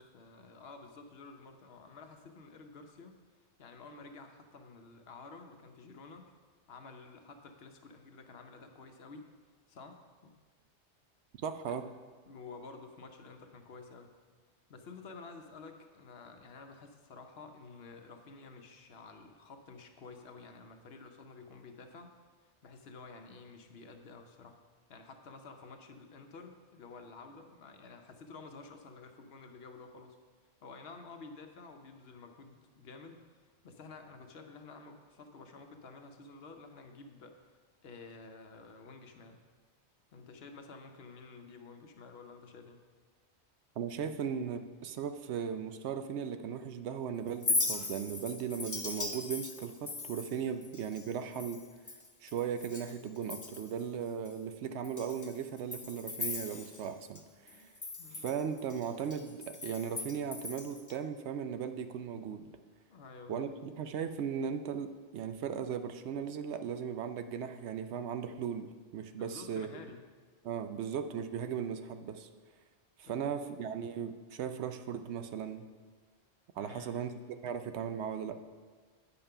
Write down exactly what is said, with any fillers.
اه بالظبط جيرارد مارتن. اه اما انا حسيت ان ايريك جارسيا يعني اول ما رجع حتى من الاعاره اللي كان في جيرونا عمل حتى الكلاسيكو الاخير ده كان عامل اداء كويس قوي صح. صح اه. وبرضه في ماتش الانتر كان كويس قوي. بس انت طيب انا عايز اسالك انا يعني انا بحس الصراحه ان رافينيا مش على الخط مش كويس قوي يعني لما الفريق اللي قصادنا بيكون بيدافع بحس اللي هو يعني ايه مش بيأدي قوي الصراحه يعني حتى مثلا في ماتش الانتر اللي هو العوده يعني حسيت ان هو ما ظهرش اصلا غير في الجون اللي جابه ده خلاص. هو اي نعم اه بيدافع وبيبذل مجهود جامد بس احنا انا كنت شايف ان احنا اهم صفقه برشلونه ممكن تعملها السيزون ده ان احنا نجيب آه وينج شمال. انت شايف مثلا ممكن مين نجيب وينج شمال ولا انت شايف ايه؟ انا شايف ان السبب في مستوى رافينيا اللي كان وحش ده هو ان بلدي اتصاب، لان بلدي لما بيبقى موجود بيمسك الخط ورافينيا يعني بيرحل شويه كده ناحيه الجون اكتر، وده اللي اللي فليك عمله اول ما جه، فده اللي خلى رافينيا يبقى مستوى احسن. فانت معتمد يعني رافينيا اعتماده التام فاهم ان بلدي يكون موجود. ايوه وانا بصراحه شايف ان انت ال- يعني فرقه زي برشلونه لازم لا لازم يبقى عندك جناح يعني فاهم عنده حلول مش بس. بالظبط مهاري. اه بالظبط مش بيهاجم المساحات بس. فانا ف- يعني شايف راشفورد مثلا على حسب هانز فليك يعرف يتعامل معاه ولا لا.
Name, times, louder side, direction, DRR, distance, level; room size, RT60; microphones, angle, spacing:
voice 1, 0.0-3.2 3.6-6.3 6.7-9.3 9.7-10.3 11.7-11.8 12.3-14.1 14.7-24.6 24.9-30.2 30.6-39.4 40.1-42.8 57.5-57.7 58.0-58.3 62.9-63.5 69.2-70.0 73.0-73.3 76.6-76.9, left 4 dB, 65° left, 5 dB, 1.0 m, -51 dB
voice 2, 11.4-11.8 43.8-51.6 52.2-57.7 58.2-62.5 63.3-69.7 70.4-72.3 73.0-75.6 76.6-78.4, right 7 dB, 80° right, 9 dB, 0.9 m, -37 dB
Chink clink, 47.3-52.9 53.2-53.8 54.2-54.3 54.8-57.2 57.5-60.9, left 3 dB, 25° left, 0.4 m, -38 dB
8.7 x 5.6 x 5.5 m, 1.5 s
omnidirectional pair, 1.2 m